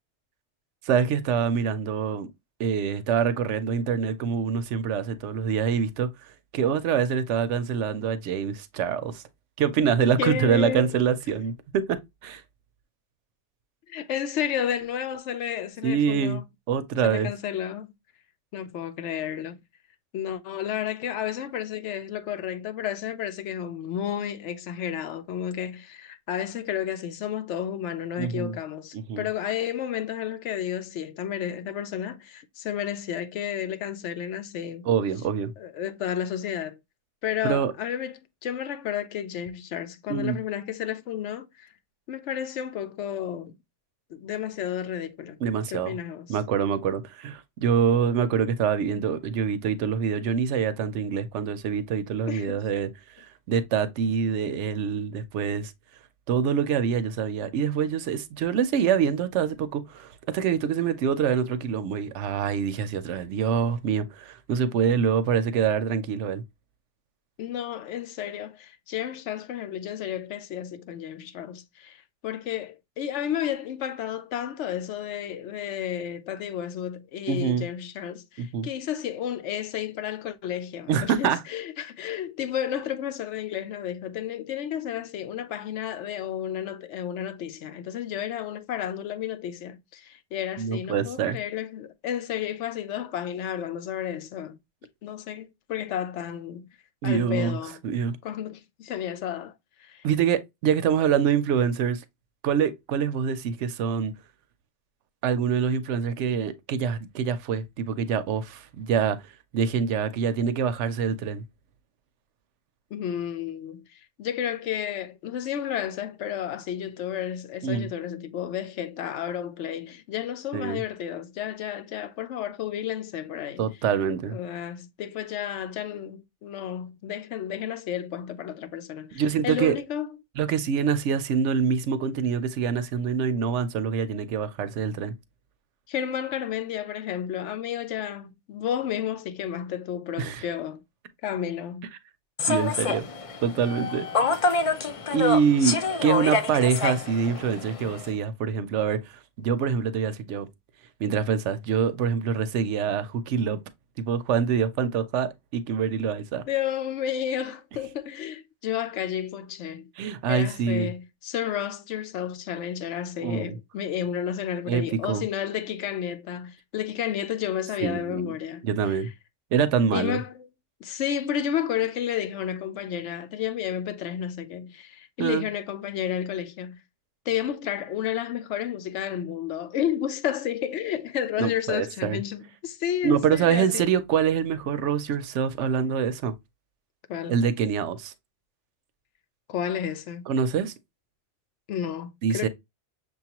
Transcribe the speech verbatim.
Sabes que estaba mirando, eh, estaba recorriendo internet como uno siempre hace todos los días y he visto que otra vez se le estaba cancelando a James Charles. ¿Qué opinas de la cultura de la ¿Qué? cancelación? En serio, de nuevo se le, se le Sí, fundió, otra se le vez. canceló. No puedo creerlo. No, la verdad que a veces me parece que es lo correcto, pero a veces me parece que es muy exagerado. Como que a veces creo que así somos todos humanos, nos Ujú, equivocamos. ujú. Pero hay momentos en los que digo, sí, esta, mere- esta persona se merecía que le cancelen así Obvio, obvio. de toda la sociedad. Pero Pero, a mí me- yo me recuerdo que James Charles, cuando la mm, primera vez que se le fundó, me pareció un poco demasiado ridículo. ¿Qué demasiado. opinas Me vos? acuerdo, me acuerdo. Yo me acuerdo que estaba viendo, yo vi todos los videos. Yo ni sabía tanto inglés cuando ese vi todos los videos de, de Tati, de él, después todo lo que había yo sabía. Y después yo, sé- yo le seguía viendo hasta hace poco, hasta que he visto que se metió otra vez en otro quilombo y, ay, dije así otra vez, Dios mío, no se puede, luego parece quedar tranquilo él. No, en serio. James Charles, por ejemplo, yo en serio crecí así con James Charles. Porque y a mí me había impactado tanto eso de, de Tati Westwood y Ujú, James Charles, ujú. que hice así un essay para el colegio, ¿entendés? Tipo, nuestro profesor de inglés nos dijo, "Tienen tienen que hacer así una página de una, not- eh, una noticia". Entonces yo era una farándula en mi noticia. Y era No así, no puede puedo ser. creerlo. En serio, y fue así dos páginas hablando sobre eso. No sé por qué estaba tan al Dios pedo mío. cuando tenía esa edad. Viste que, ya que estamos hablando de influencers, ¿cuáles, cuáles vos decís que son algunos de los influencers que, que ya, que ya fue, tipo que ya off, ya dejen ya, que ya tiene que bajarse del tren? Mm, yo creo que, no sé si influencers, pero así youtubers, esos Mm, youtubers de tipo Vegeta, Auronplay, ya no son más sí, divertidos. Ya, ya, ya, por favor, jubílense por ahí. totalmente. Ah, tipo, ya, ya no, dejen, dejen así el puesto para otra persona. Yo siento El que único, los que siguen así haciendo el mismo contenido que siguen haciendo y no innovan son los que ya tienen que bajarse del tren. Germán Garmendia, por ejemplo, amigo, ya vos mismo sí quemaste tu propio camino. Sí, en serio, totalmente. ¿Y qué es una pareja así de influencers que vos seguías? Por ejemplo, a ver, yo por ejemplo te voy a decir yo, mientras pensás, yo por ejemplo reseguía a Juki Lop, tipo Juan de Dios Pantoja y Kimberly Loaiza. Dios mío. Yo acá y Poché. Ay, Era sí, así. So Roast Yourself Challenge. Era uh, así. Mi himno nacional por ahí. O si épico, no, el de Kika Nieta. El de Kika Nieta yo me sabía de sí, memoria. yo también. Era tan Y malo. me... Sí, pero yo me acuerdo que le dije a una compañera. Tenía mi M P tres, no sé qué. Y le dije a Ah, una compañera del colegio. Te voy a mostrar una de las mejores músicas del mundo. Y le puse así. El Roast no puede Yourself ser. Challenge. Sí, en No, pero ¿sabes serio, en así. serio cuál es el mejor roast yourself hablando de eso? El ¿Cuál? de Kenia Oz. ¿Cuál es ese? ¿Conoces? No, creo Dice.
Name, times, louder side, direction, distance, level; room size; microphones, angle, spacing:
voice 1, 0.8-2.3 2.6-6.1 6.5-9.2 9.6-12.4 15.8-16.4 16.7-17.3 28.2-28.6 28.9-29.3 34.9-35.5 37.4-37.7 40.1-40.4 45.4-46.0 46.3-52.9 53.5-55.7 56.3-66.4 77.3-77.7 78.4-78.7 80.9-81.4 90.6-91.4 97.0-97.6 97.8-98.2 100.0-102.0 102.4-104.1 105.2-109.2 109.5-111.4 117.6-117.9 120.5-120.8 123.6-124.4 129.1-129.8 130.4-135.1 140.2-140.5 142.5-143.1 143.4-144.1 145.1-150.5 151.0-153.6 154.0-156.4 160.0-160.9 163.2-163.6 164.7-165.2 167.8-168.3 168.6-169.1 169.5-170.2 175.2-175.5 181.4-182.2 183.0-186.3 187.3-188.1 190.3-190.7 192.2-192.5, right 7 dB, 80° right, 0.9 m, -25 dB
voice 2, 10.2-10.9 13.9-16.4 17.0-17.9 18.5-19.6 20.1-34.9 35.6-36.8 37.2-41.7 42.1-43.5 44.1-45.4 45.7-46.4 52.3-52.6 67.4-94.6 95.0-96.7 97.0-97.8 98.2-99.5 99.8-100.1 112.9-113.8 114.2-123.7 124.3-130.1 135.9-140.8 141.2-141.9 156.5-159.9 160.3-168.9 169.9-170.5 170.8-176.8 177.3-183.9 187.1-187.4 189.5-190.2 191.7-192.5, left 10 dB, 80° left, 0.9 m, -31 dB
Human voice / Subway metro underground, 142.4-148.1, left 4 dB, 50° left, 0.4 m, -27 dB
6.5 x 2.3 x 2.8 m
omnidirectional pair, 1.2 m